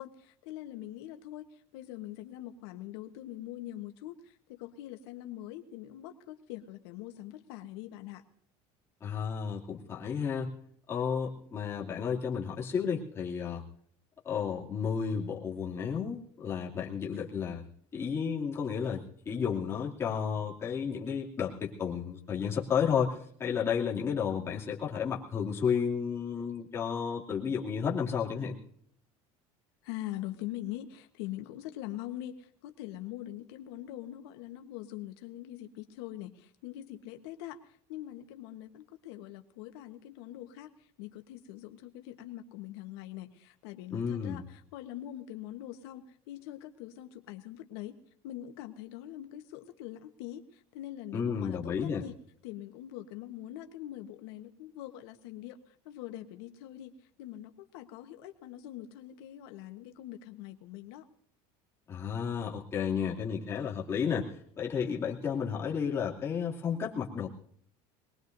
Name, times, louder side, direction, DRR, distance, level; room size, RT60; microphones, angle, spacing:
voice 1, 0.0-8.2 29.8-48.0 48.2-52.2 52.4-61.0, left 13 dB, 85° left, 6 dB, 1.2 m, -43 dB
voice 2, 9.0-10.5 10.9-13.6 14.2-17.6 17.9-28.6 43.9-44.4 51.1-52.0 61.9-67.3, left 7 dB, 20° left, -4 dB, 2.6 m, -32 dB
23.0 x 20.0 x 2.6 m, 0.64 s
cardioid pair, 170°, 13 cm